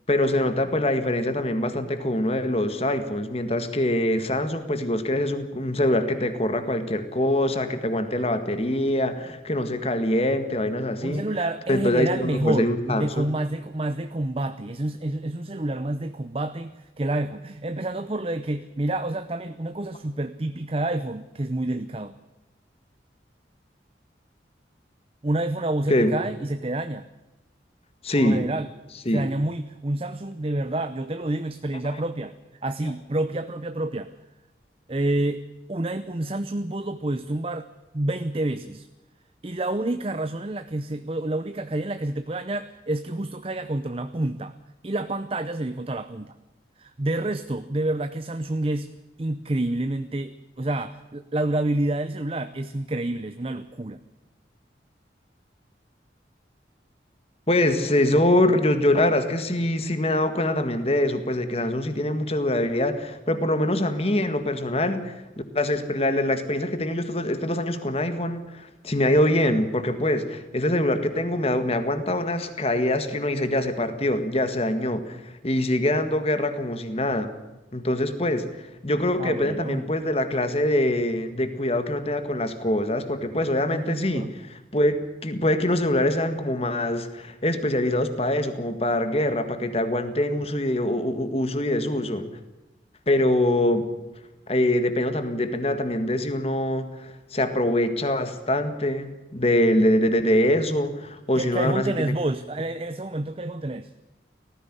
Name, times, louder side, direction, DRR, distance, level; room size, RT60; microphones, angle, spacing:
voice 1, 0.1-13.3 25.9-26.1 28.0-28.4 29.1-29.3 57.5-65.2 65.5-77.3 77.7-92.3 93.1-93.8 94.5-102.1, left 1 dB, 35° left, 10 dB, 1.8 m, -24 dB
voice 2, 11.0-22.1 25.2-27.0 28.1-28.7 29.1-32.3 32.6-34.1 34.9-35.4 35.7-37.7 37.9-38.9 39.4-44.5 44.8-46.3 46.8-48.9 49.2-54.0 79.2-79.9 83.7-84.3 93.1-93.2 101.4-103.9, right 1 dB, 30° right, 11 dB, 0.7 m, -28 dB
18.0 x 15.0 x 10.0 m, 1.0 s
head